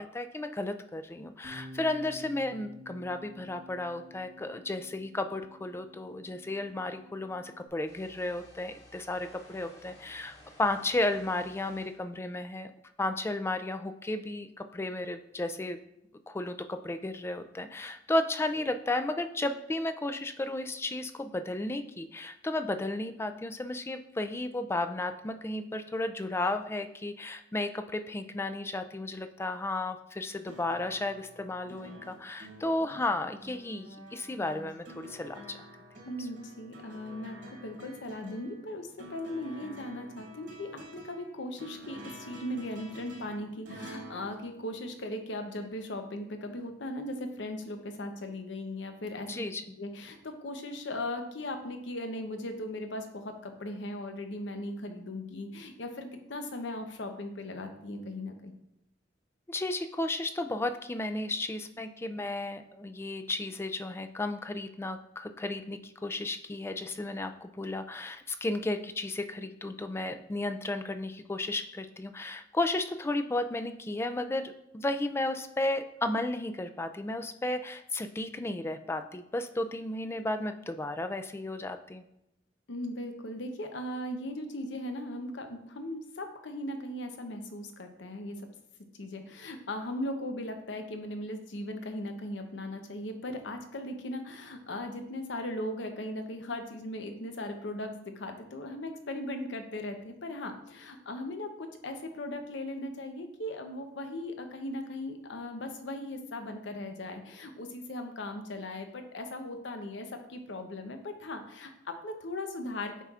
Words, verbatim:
रहता है कि मैं गलत कर रही हूँ। फिर अंदर से मैं कमरा भी भरा पड़ा होता है, क जैसे ही कबर्ड खोलो तो जैसे ही अलमारी खोलो वहाँ से कपड़े घिर रहे होते हैं, इतने सारे कपड़े होते हैं। पाँच छह अलमारियाँ मेरे कमरे में हैं, पाँच छह अलमारियाँ होके भी कपड़े मेरे जैसे खोलूँ तो कपड़े गिर रहे होते हैं। तो अच्छा नहीं लगता है, मगर जब भी मैं कोशिश करूँ इस चीज़ को बदलने की, तो मैं बदल नहीं पाती हूँ। समझिए वही वो भावनात्मक कहीं पर थोड़ा जुड़ाव है कि मैं ये कपड़े फेंकना नहीं चाहती, मुझे लगता है हाँ, फिर से दोबारा शायद इस्तेमाल हो इनका। तो हाँ, यही इसी बारे में मैं थोड़ी सलाह चाहती थी हुँ, आपसे। जी। अ, मैं आपको बिल्कुल सलाह दूँगी, पर उससे पहले मैं ये जानना चाहती हूँ कि आपने कभी कोशिश की इस चीज़ में नियंत्रण पाने की, अ, कि कोशिश करें कि आप जब भी शॉपिंग पे कभी होता है ना, जैसे फ्रेंड्स लोग के साथ चली गईं या फिर ऐसे जी, जी। गए, तो कोशिश अ, की आपने कि अ, नहीं मुझे तो मेरे पास बहुत कपड़े हैं ऑलरेडी मैं नहीं खरीदूँगी, या फिर कितना समय आप शॉपिंग पे लगाती हैं कहीं न कहीं? जी, जी, कोशिश तो बहुत की मैंने इस चीज़ में कि मैं ये चीज़ें जो हैं कम खरीदना ख खरीदने की कोशिश की है। जैसे मैंने आपको बोला स्किन केयर की चीज़ें खरीदूँ तो मैं नियंत्रण करने की कोशिश करती हूँ। कोशिश तो थोड़ी बहुत मैंने की है, मगर वही मैं उस पे अमल नहीं कर पाती, मैं उस पे सटीक नहीं रह पाती। बस दो तीन महीने बाद मैं दोबारा वैसी ही हो जाती हूँ। उम, बिल्कुल। देखिए, अ, ये जो चीज़ें हैं ना, हम क हम सब कहीं न कहीं ऐसा महसूस करते हैं, ये सब स चीज़ें। अ, हम लोग को भी लगता है कि मिनिमलिस्ट जीवन कहीं न कहीं अपनाना चाहिए, पर आजकल देखिए ना, अ, जितने सारे लोग हैं कहीं न कहीं हर चीज़ में इतने सारे प्रोडक्ट्स दिखाते, तो हम एक्सपेरिमेंट करते रहते हैं। पर हाँ, अ, हमें ना कुछ ऐसे प्रोडक्ट ले लेने चाहिए कि अ, वो वही अ, कहीं न कहीं अ, बस वही हिस्सा बनकर रह जाए, उसी से हम काम चलाएँ, बट ऐसा होता नहीं है, सबकी प्रॉब्लम है। बट हाँ, आप ना थोड़ा सुधार क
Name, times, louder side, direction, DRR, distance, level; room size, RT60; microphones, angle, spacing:
voice 1, 0.0-12.7 13.0-15.8 16.3-35.6 49.2-49.6 59.5-82.0, left 2 dB, 15° left, 8 dB, 0.3 m, -33 dB
Bass guitar, 1.4-7.7, left 1 dB, 70° right, 1.1 m, -50 dB
sound 1, 7.9-12.0, left 1 dB, 60° left, 2.3 m, -55 dB
sound 2, 30.4-45.4 46.6-46.7, equal, 90° right, 2.4 m, -49 dB
voice 2, 36.1-49.4 49.8-58.5 82.7-88.5 88.9-113.0, left 1 dB, 80° left, 6 dB, 0.8 m, -38 dB
8.2 x 5.6 x 2.4 m, 0.84 s
head